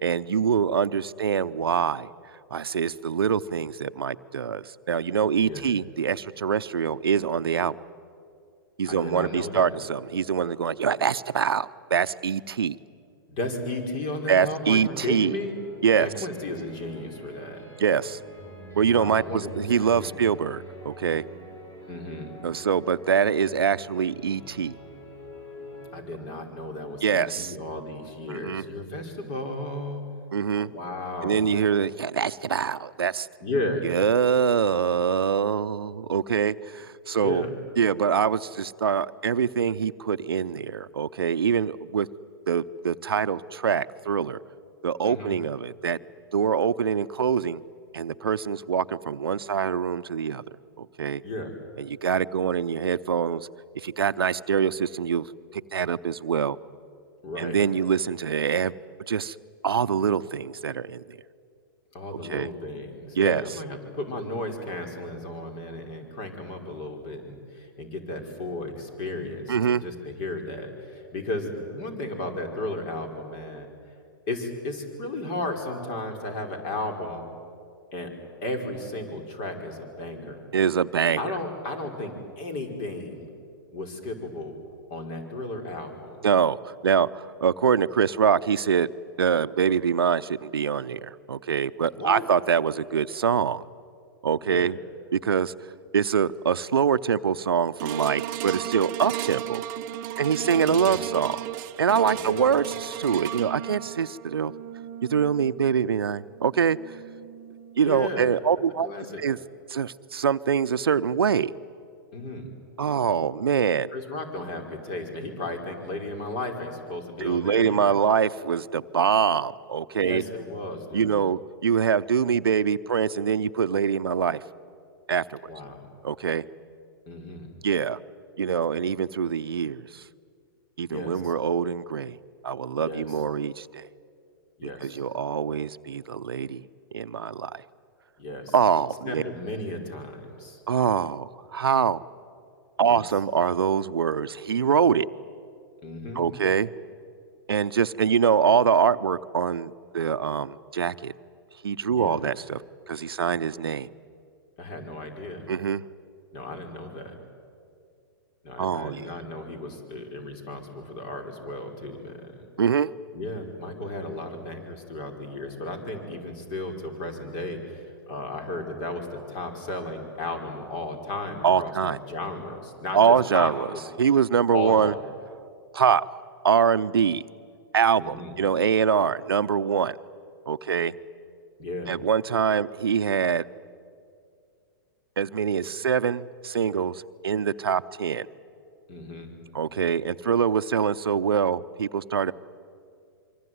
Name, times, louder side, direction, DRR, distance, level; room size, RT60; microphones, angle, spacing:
voice 1, 0.0-2.1 2.5-7.8 8.8-12.8 14.3-15.3 15.8-16.1 17.8-18.2 18.7-21.2 22.4-24.7 27.0-27.5 28.3-28.6 30.3-30.7 31.2-33.3 33.8-37.4 37.8-42.1 42.5-44.4 44.8-46.0 46.3-47.6 47.9-50.4 50.8-51.2 51.8-53.5 53.8-55.3 55.7-56.6 57.4-58.7 59.1-59.3 59.6-61.2 62.3-62.5 63.2-63.4 69.5-69.8 80.5-81.3 86.2-88.9 89.2-93.6 94.2-94.8 95.1-95.5 95.9-99.6 100.2-101.4 101.8-104.5 105.1-106.8 107.8-108.9 109.2-109.4 109.7-111.5 112.8-113.9 117.2-120.2 120.9-124.4 125.1-125.4 126.0-126.4 127.6-128.0 128.4-130.0 130.8-132.2 132.4-133.8 134.8-136.6 136.9-137.6 138.5-139.2 140.7-142.0 142.8-145.1 146.2-146.7 147.5-151.1 151.6-152.6 152.9-153.9 155.5-155.8 158.6-159.1 162.6-162.9 171.4-172.0 172.9-173.7 174.0-174.9 175.7-176.0 176.4-177.2 177.7-180.0 180.5-180.9 181.9-183.4 185.2-188.3 189.5-192.3, right 7 dB, 80° right, 14 dB, 0.7 m, -24 dB
voice 2, 8.9-9.8 13.3-15.6 15.9-17.6 18.9-20.2 21.9-22.3 25.9-30.1 30.5-31.4 33.4-33.9 37.2-37.5 45.0-45.4 51.2-51.5 57.2-57.6 61.9-73.7 74.3-77.3 77.9-78.1 78.4-80.4 81.2-83.3 83.7-84.6 84.9-86.2 91.9-92.2 94.4-94.7 100.5-100.9 102.1-102.4 107.8-108.2 108.8-109.2 112.1-112.5 113.9-118.0 120.0-121.3 125.5-125.9 127.1-127.5 130.9-131.3 132.8-133.2 134.6-135.0 138.2-138.6 139.1-140.6 142.8-143.0 145.8-146.3 151.9-152.2 154.6-155.5 156.3-157.1 158.4-162.4 163.1-173.8 174.5-175.0 178.0-178.4 181.6-182.0 188.9-189.3, left 2 dB, 40° left, 5 dB, 5.4 m, -34 dB
mo Opacity complete, 14.6-25.9, right 1 dB, 20° left, 5.9 m, -45 dB
sound 1, 97.8-108.2 108.7-108.8, right 12 dB, 45° right, 0.9 m, -35 dB
25.5 x 24.5 x 9.5 m, 2.3 s
hypercardioid pair, 115°, 12 cm